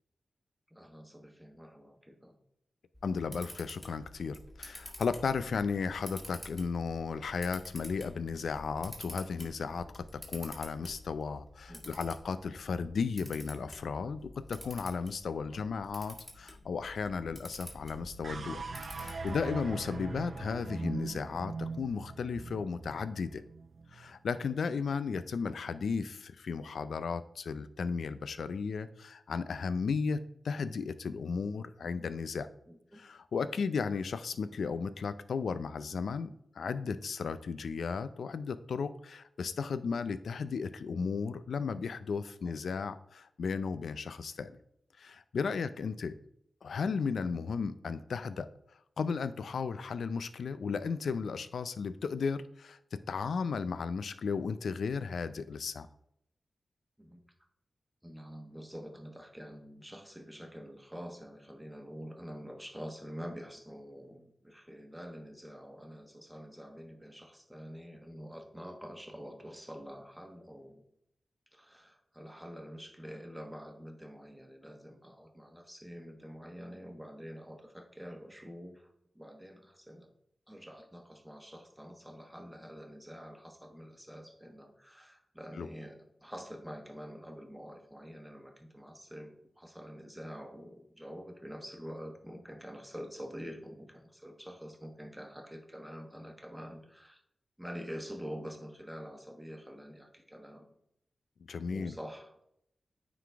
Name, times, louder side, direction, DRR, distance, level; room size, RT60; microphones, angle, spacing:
voice 1, 0.7-2.4 11.7-11.9 15.5-15.6 24.7-24.8 32.7-33.0 42.4-42.5 57.0-57.2 58.0-70.8 71.5-78.9 79.1-80.1 80.5-97.2 97.6-100.7 101.7-102.4, equal, 5° right, 4 dB, 1.2 m, -46 dB
Camera, 2.9-19.7, left 1 dB, 10° left, 2.1 m, -49 dB
voice 2, 3.0-18.6 19.0-23.4 23.9-32.5 32.9-36.3 36.6-44.6 45.0-46.2 46.6-48.5 49.0-55.9 85.5-85.7 101.5-102.0, left 5 dB, 85° left, 14 dB, 0.3 m, -35 dB
sound 1, 18.2-24.6, right 4 dB, 60° right, 0.5 m, -41 dB
9.4 x 3.9 x 3.4 m, 0.75 s
cardioid pair, 60°, 0 cm